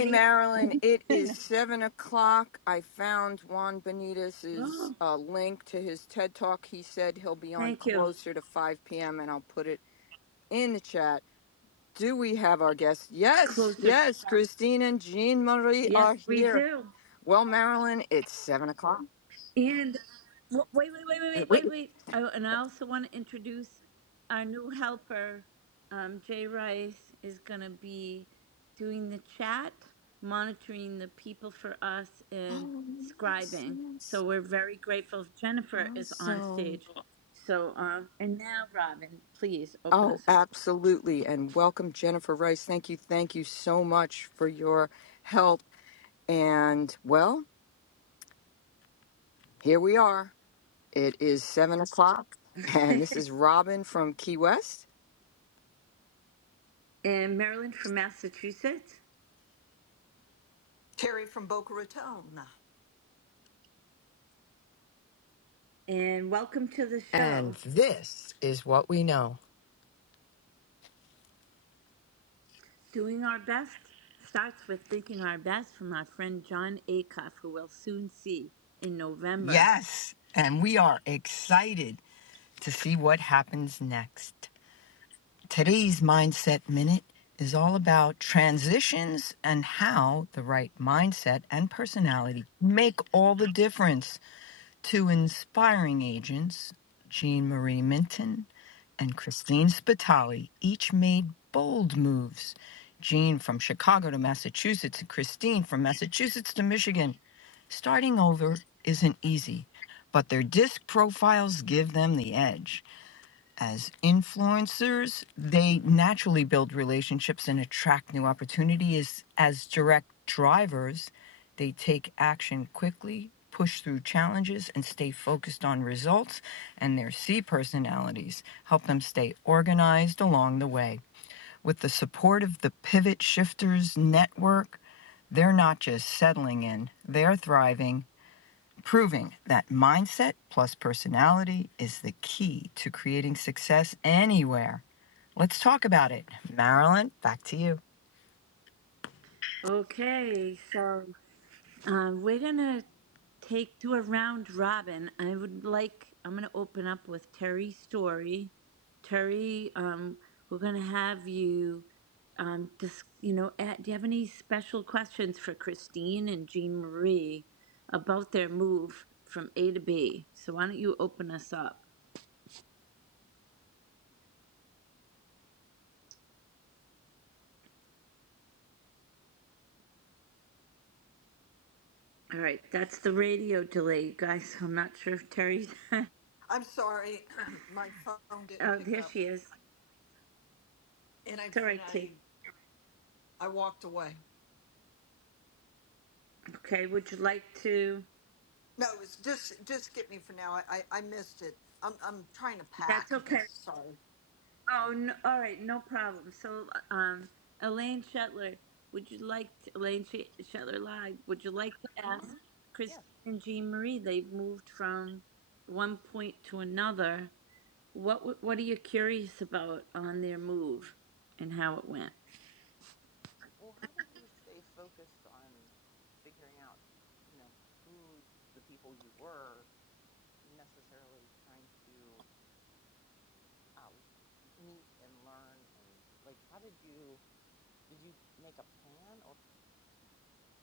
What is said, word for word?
Hey, Marilyn, it is seven o'clock. I found Juan Benitez's uh, link to his TED Talk. He said he'll be on Thank closer you. to five p.m. and I'll put it in the chat. Do we have our guests? Yes, closer. yes. Christine and Jean Marie yes, are here. We do. Well, Marilyn, it's seven o'clock. And wait, wait, wait, wait, wait, wait, wait. I, and I also want to introduce our new helper. Um, Jay Rice is going to be doing the chat, monitoring the people for us, and oh, scribing. Yes. So we're very grateful. Jennifer awesome. is on stage. So, uh, and now, Robin, please. Open oh, us up. Absolutely. And welcome, Jennifer Rice. Thank you. Thank you so much for your help. And, well, here we are. It is seven o'clock. And this is Robin from Key West. And Marilyn from Massachusetts. Terry from Boca Raton. And welcome to the show. And this is what we know. Doing our best starts with thinking our best from our friend John Acuff, who we'll soon see in November. Yes, and we are excited to see what happens next. Today's Mindset Minute is all about transitions and how the right mindset and personality make all the difference. Two inspiring agents, Jean Marie Minton and Christine Spitali, each made bold moves. Jean from Chicago to Massachusetts and Christine from Massachusetts to Michigan. Starting over isn't easy, but their disc profiles give them the edge. As influencers, they naturally build relationships and attract new opportunities. As direct drivers, they take action quickly, push through challenges, and stay focused on results. And their C personalities help them stay organized along the way. With the support of the Pivot Shifters Network, they're not just settling in, they're thriving, proving that mindset plus personality is the key to creating success anywhere. Let's talk about it. Marilyn, back to you. Okay, so um, we're going to take to a round robin. I would like, I'm going to open up with Terry Story. Terry, um, we're going to have you, um, dis, you know, at, do you have any special questions for Christine and Jean Marie about their move from A to B? So why don't you open us up? All right, that's the radio delay, you guys. I'm not sure if Terry's... I'm sorry, my phone didn't Oh, there up. she is. And I, it's all right, Kate. I, I walked away. Okay, would you like to? No, it's just just skip me for now. I, I, I missed it. I'm I'm trying to pack. That's okay. Sorry. Oh, no, all right, no problem. So, um, Elaine Shetler, would you like to, Elaine Shetler Live? Would you like to ask mm-hmm. Christine yeah. and Jean Marie? They've moved from one point to another. What what are you curious about on their move and how it went? Well, how did you stay focused on figuring out, you know, who the people you were necessarily trying to uh, meet and learn, and like, how did you did you make a plan or?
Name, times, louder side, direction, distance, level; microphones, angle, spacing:
voice 1, 0.0-8.1 8.6-9.8 10.5-11.2 12.0-16.6 17.3-19.1 19.4-19.5 21.4-21.6 32.5-33.1 33.7-34.1 35.8-36.8 39.9-44.9 45.3-45.6 46.3-47.4 49.6-50.3 51.0-52.2 52.7-54.8 67.1-69.4 79.4-82.0 82.6-84.3 85.5-87.0 87.4-96.7 97.1-98.4 99.0-107.2 107.7-113.0 113.6-120.0 120.3-121.3 121.6-131.0 131.3-134.7 135.3-138.0 138.9-144.8 145.4-147.8 149.4-149.7, left 7 dB, 60° left, 0.3 m, -27 dB
voice 2, 4.5-5.0 7.6-8.1 13.5-14.4 15.9-16.9 19.6-20.3 20.5-21.9 22.1-23.7 24.3-25.4 25.9-28.2 28.8-29.9 30.2-32.7 33.0-36.9 37.4-40.2 41.5-41.6 52.6-53.0 57.0-59.0 65.9-67.6 72.9-78.5 78.8-79.7 93.4-93.5 149.6-151.2 151.5-152.9 153.4-158.5 159.0-160.2 160.5-161.9 162.4-167.4 167.9-169.0 169.3-171.8 172.1-172.2 172.5-172.6 182.3-186.1 187.5-187.6 188.6-189.4 191.5-192.1 196.5-198.0 202.9-203.5 204.7-207.3 207.6-208.6 208.9-209.5 209.7-211.7 212.0-212.2 212.7-212.9 213.3-215.2 215.7-217.3 217.9-220.9 221.4-222.5 222.8-222.9 223.4-223.5, right 7 dB, 90° right, 0.4 m, -33 dB
voice 3, 61.0-62.6 186.5-188.6 188.9-189.1 191.3-192.1 193.4-194.2 198.8-201.6 201.8-203.4 203.7-204.0, left 6 dB, 90° left, 0.6 m, -38 dB
voice 4, 211.6-212.4 212.9-213.1 223.6-225.7 226.2-226.8 227.3-227.6 227.8-229.7 230.4-232.3 233.7-234.0 234.4-237.2 237.5-239.3, left 1 dB, 15° left, 3.8 m, -60 dB
head